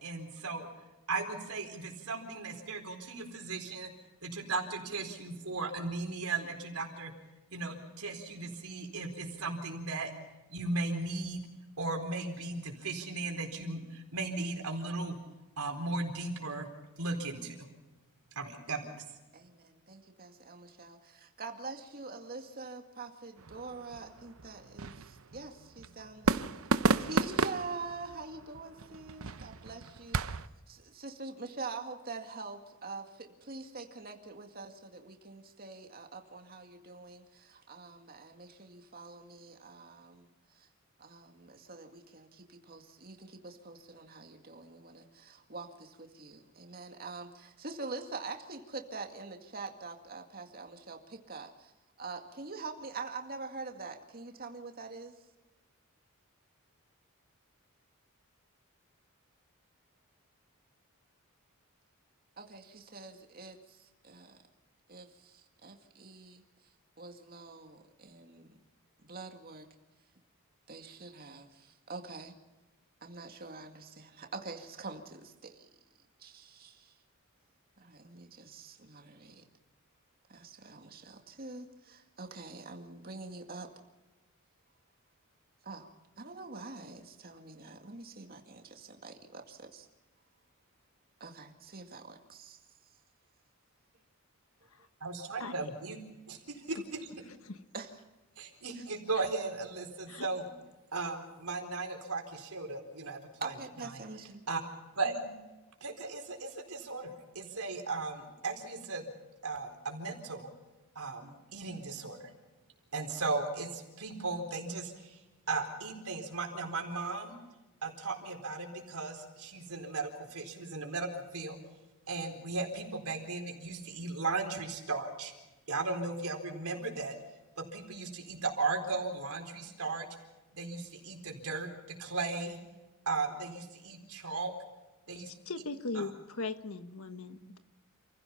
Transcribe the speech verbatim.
And so I would say if it's something that's there, go to your physician, let your doctor test you for anemia, let your doctor, you know, test you to see if it's something that you may need or may be deficient in, that you may need a little uh, more deeper look into. All right, God bless. Amen. Thank you, Pastor El Michelle. God bless you, Alyssa, Prophet Dora. I think that is, yes, she's down there. Keisha, how you doing, sis? God bless you. Sister Michelle, I hope that helped. Uh, please stay connected with us so that we can stay uh, up on how you're doing. Um, and make sure you follow me um, um, so that we can keep you posted. You can keep us posted on how you're doing. We want to walk this with you. Amen. Um, Sister Alyssa, I actually put that in the chat, Doctor Uh, Pastor El Michelle, Pika. Uh, can you help me? I, I've never heard of that. Can you tell me what that is? Okay, she says it's uh, if F E was low in blood work, they should have. Okay, I'm not sure I understand that. Okay, she's coming to the stage. All right, let me just moderate Pastor El Michelle too. Okay, I'm bringing you up. Oh, I don't know why it's telling me that. Let me see if I can just invite you up, sis. Okay, see if that works. I was trying to mute. You can go ahead, Alyssa. So um, my nine o'clock has showed up. You know, I have a plan at nine. Uh, but Pika is a, it's a disorder. It's a um, actually it's a uh, a mental um, eating disorder, and so it's people they just uh, eat things. My, now my mom. Uh, taught me about it because she's in the medical field. She was in the medical field, and we had people back then that used to eat laundry starch. Y'all don't know if y'all remember that, but people used to eat the Argo laundry starch. They used to eat the dirt, the clay. Uh, they used to eat chalk. They used to typically eat, um, pregnant women.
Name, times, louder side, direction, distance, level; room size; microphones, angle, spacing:
voice 1, 0.0-0.7 1.1-3.9 4.2-7.1 7.5-10.1 10.5-11.4 11.8-15.2 15.6-16.7 17.0-17.7 18.4-18.9 95.0-96.0 96.3-97.0 98.4-100.4 100.9-103.5 103.9-104.0 104.5-104.6 105.0-105.3 105.8-109.1 109.4-110.5 110.9-112.3 112.9-115.2 115.5-117.3 117.8-121.6 122.1-125.3 125.7-127.2 127.6-130.1 130.5-132.6 133.1-134.5 135.1-135.3 136.0-136.1 137.3-137.6, right 3 dB, 90° right, 4.3 m, -36 dB
voice 2, 19.3-26.5 27.0-30.4 30.7-40.7 41.0-51.7 52.0-55.2 62.4-64.4 64.9-66.4 67.0-68.6 69.0-69.7 70.7-72.3 73.0-75.7 76.2-76.9 77.8-79.5 80.3-83.9 85.6-85.9 86.2-89.9 91.2-92.6 97.7-97.9 98.8-98.9 103.4-104.4, right 3 dB, 45° right, 2.2 m, -45 dB
sound 1, 23.4-30.5, right 4 dB, 70° right, 0.8 m, -34 dB
voice 3, 135.1-137.6, left 3 dB, 75° left, 1.3 m, -39 dB
28.0 x 16.0 x 5.7 m
head